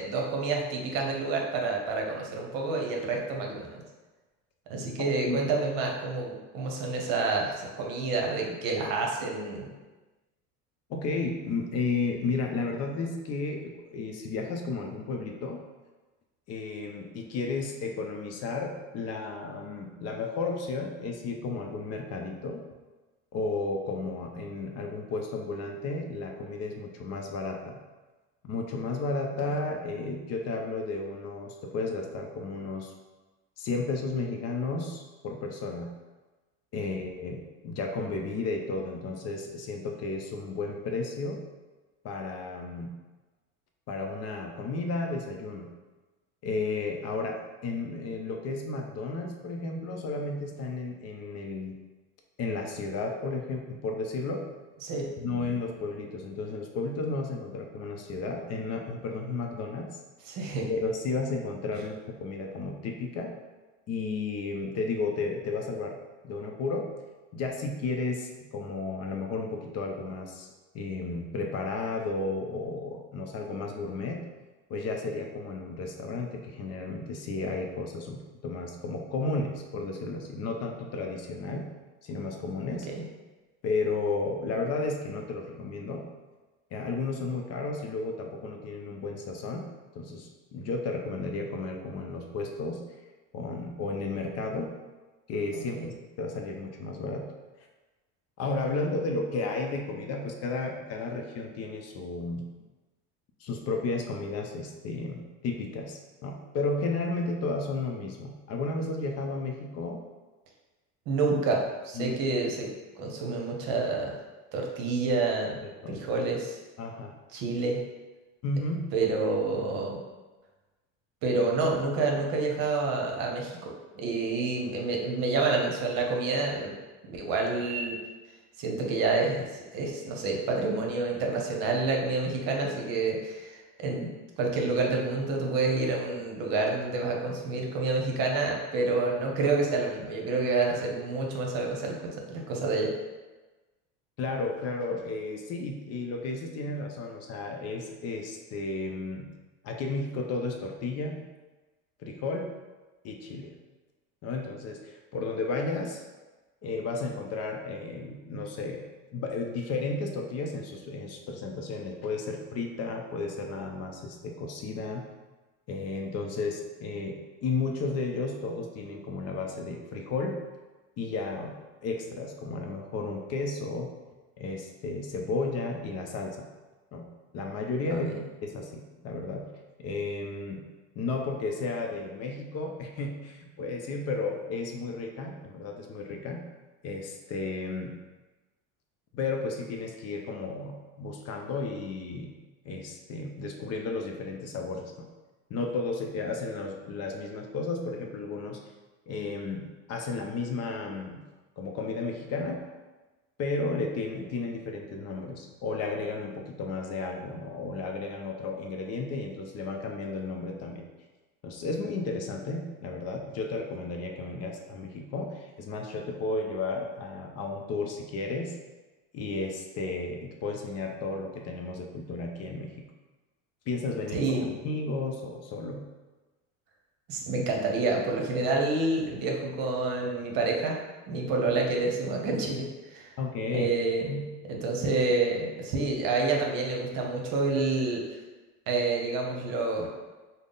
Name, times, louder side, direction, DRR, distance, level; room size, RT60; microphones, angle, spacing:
voice 1, 0.0-3.8 4.7-9.7 54.8-55.5 60.3-60.7 82.7-83.0 95.8-95.9 111.1-112.7 113.0-114.1 114.5-115.6 115.9-116.6 117.3-117.8 118.9-120.0 121.2-126.7 127.1-128.0 128.6-134.1 134.4-141.9 142.3-142.9 177.9-178.2 224.1-224.5 227.1-230.8 231.1-233.2 233.5-234.1 234.5-238.2 238.7-239.9, right 3 dB, 60° right, 0 dB, 0.8 m, -28 dB
voice 2, 10.9-15.6 16.5-22.6 23.3-27.8 28.4-32.9 33.6-35.9 36.7-41.4 42.0-42.9 43.9-45.7 46.4-51.8 52.4-54.5 55.2-59.9 60.7-63.3 63.9-66.0 66.2-66.9 67.3-70.5 70.7-74.2 74.7-81.7 82.0-82.9 83.6-86.0 86.7-89.7 89.9-92.8 93.3-94.7 95.3-97.3 98.4-102.5 103.4-110.0 112.0-112.2 115.6-116.0 116.8-117.1 118.4-118.9 144.2-149.3 149.6-151.2 152.0-152.5 153.0-153.5 154.2-156.0 156.6-158.9 159.1-165.1 165.7-170.4 171.0-171.6 171.8-173.9 174.4-176.5 176.9-177.1 177.3-178.1 178.4-179.5 179.8-180.6 181.0-186.4 186.8-187.9 189.1-192.3 192.6-195.1 195.5-198.6 199.1-201.2 201.6-202.6 203.4-210.9 211.4-218.6 219.1-222.9 223.7-225.8 233.2-233.7 234.1-234.2, left 3 dB, 40° left, 2 dB, 0.5 m, -33 dB
3.5 x 2.1 x 3.8 m, 1.2 s
supercardioid pair, 100°, 39 cm